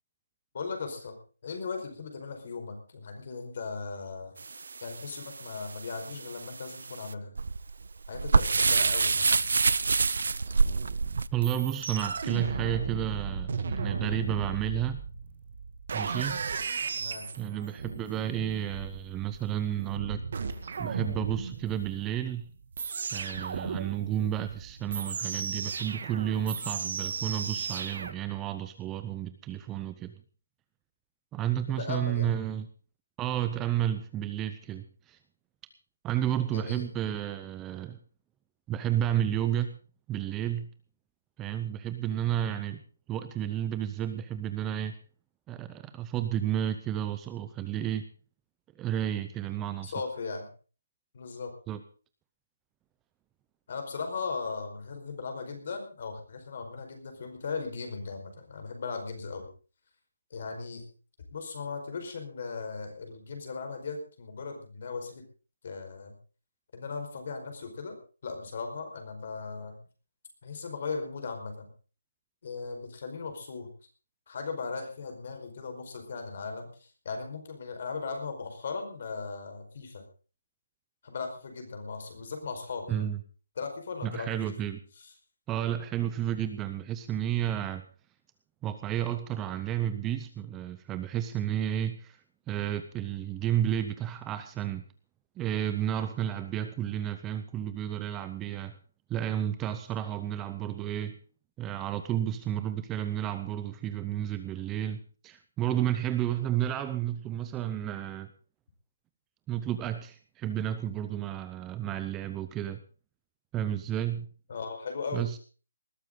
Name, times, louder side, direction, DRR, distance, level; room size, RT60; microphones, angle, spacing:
voice 1, 0.5-4.3 4.8-7.4 8.1-9.5 17.0-17.3 31.8-32.4 36.5-36.9 49.8-50.5 51.1-51.5 53.7-59.5 60.3-60.9 61.3-65.2 65.6-66.2 66.7-68.0 68.2-69.8 70.4-71.7 72.4-73.7 74.3-80.0 81.0-83.1 83.6-84.5 85.0-85.1 114.5-115.3, left 4 dB, 45° left, 5 dB, 4.9 m, -38 dB
sound 1, 4.4-11.3, right 4 dB, 70° right, 0.7 m, -27 dB
sound 2, 10.5-28.1, right 5 dB, 50° right, 2.1 m, -35 dB
voice 2, 11.3-15.0 15.9-16.4 17.4-20.2 20.8-22.5 23.1-30.1 31.3-32.7 33.2-35.2 36.0-38.0 38.7-39.8 40.1-40.7 41.4-42.8 43.1-44.9 45.5-48.0 48.8-49.9 51.7-51.8 82.9-83.2 84.0-84.8 85.5-87.8 88.6-92.2 92.5-94.8 95.4-98.8 99.1-101.2 101.6-108.3 109.5-112.8 113.5-114.3 115.1-115.4, right 11 dB, 10° right, 10 dB, 0.7 m, -31 dB
20.0 x 13.0 x 3.9 m, 0.38 s
hypercardioid pair, 165°, 0 cm